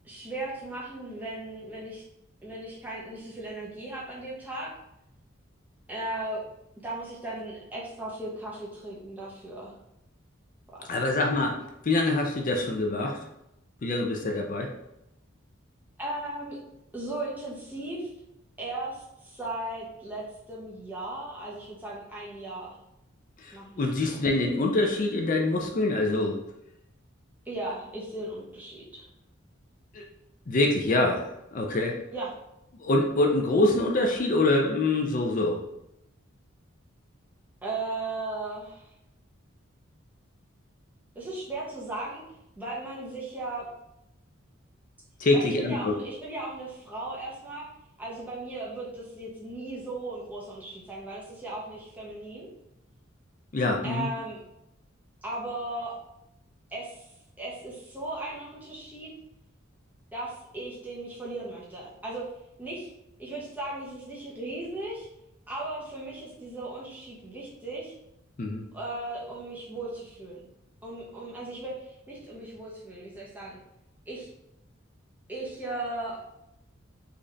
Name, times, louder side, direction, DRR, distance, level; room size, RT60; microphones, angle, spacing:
voice 1, 0.0-2.0 2.4-4.7 5.9-6.4 6.8-9.7 11.0-11.1 16.0-16.6 16.9-18.1 18.6-22.8 23.5-23.8 24.0-24.2 27.5-29.1 32.1-32.3 37.6-38.9 41.1-42.2 42.6-43.7 45.3-47.7 48.0-52.5 53.8-54.4 55.2-56.0 56.7-57.1 57.4-59.1 60.1-62.3 62.6-62.9 63.2-65.1 65.5-67.9 68.7-70.5 70.8-73.6 74.1-74.3 75.3-76.2, right 2 dB, 10° right, -6 dB, 0.7 m, -37 dB
voice 2, 10.9-13.2 13.8-14.7 23.4-26.4 29.9-30.0 30.5-31.2 31.5-31.9 32.8-35.6 45.2-45.9 53.5-54.1 68.4-68.6, left 2 dB, 40° left, 2 dB, 0.5 m, -25 dB
3.8 x 2.5 x 3.2 m, 0.82 s
head